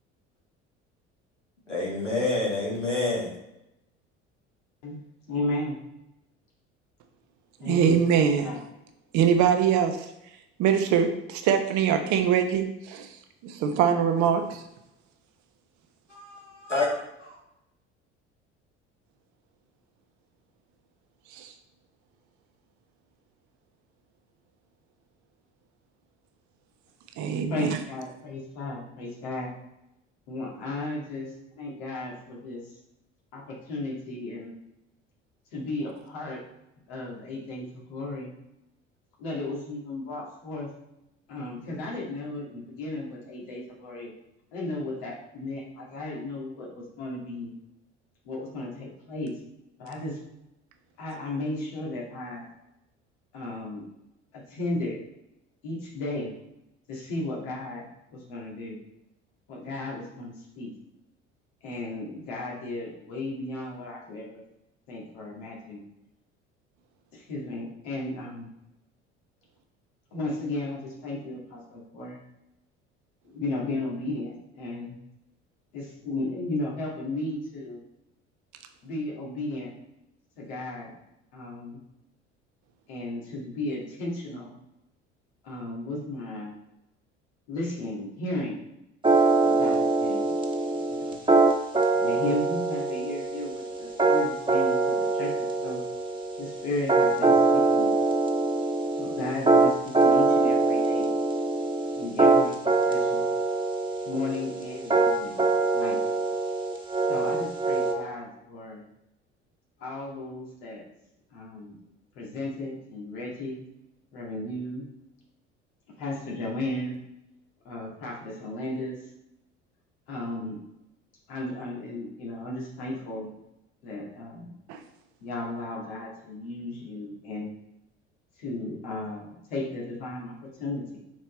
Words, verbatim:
Amen. Amen. Amen. Amen. Anybody else? Minister Stephanie or King Reggie, some final remarks? I, Amen. Praise God, praise God, praise God. Well, I just thank God for this opportunity and to be a part of Eight Days of Glory, that it was even brought forth, because um, I didn't know in the beginning what Eight Days of Glory, I didn't know what that meant. Like, I didn't know what was going to be, what was going to take place. But I just, I, I made sure that I um, attended each day to see what God was going to do, what God was going to speak. And God did way beyond what I could ever think or imagine. Excuse me. And um, once again, I just thank you, Apostle, for, you know, being obedient. And it's, you know, helping me to be obedient to God um, and to be intentional um, with my listening, hearing. Pastor Joanne, uh, Prophetess Melendez. Um, I'm, I'm and, you know, I'm just thankful that um, y'all allow God to use you and to uh, take the divine opportunity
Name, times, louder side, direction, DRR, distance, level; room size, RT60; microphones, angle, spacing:
voice 1, 1.7-3.3 16.1-17.3, left 2 dB, 90° left, -4 dB, 1.8 m, -28 dB
voice 2, 4.8-5.8 7.6-8.6 27.5-29.5 30.3-32.8 33.3-34.5 35.5-36.4 36.9-38.3 39.2-40.7 41.3-44.1 44.5-47.5 48.2-49.3 49.8-50.2 51.0-52.5 53.3-53.8 54.3-55.0 55.6-56.3 56.9-58.8 59.5-60.7 61.6-64.4 64.9-65.8 67.1-68.5 70.1-72.2 73.2-75.0 75.7-77.8 78.8-79.7 80.4-80.9 81.3-81.8 82.9-84.5 85.4-86.5 87.5-88.7 89.4-90.3 90.9-91.2 92.0-95.8 96.4-97.9 99.0-101.1 101.9-102.6 102.9-103.3 104.0-105.4 105.7-106.0 107.1-108.8 109.8-110.8 111.3-111.8 112.2-113.6 114.1-114.9 116.0-117.0 117.6-119.0 120.1-120.6 121.3-123.3 123.8-124.5 125.2-127.5 128.4-131.0, left 2 dB, 65° left, -3 dB, 2.1 m, -34 dB
voice 3, 7.6-8.5 9.1-10.1 10.6-13.2 13.4-14.6 21.3-21.5 27.2-27.8 124.7-124.8, right 7 dB, 55° right, 6 dB, 1.0 m, -23 dB
sound 1, 89.0-107.9, right 3 dB, 15° right, 1.5 m, -23 dB
6.2 x 4.4 x 4.2 m, 0.86 s
figure-of-eight pair, 60°, 35 cm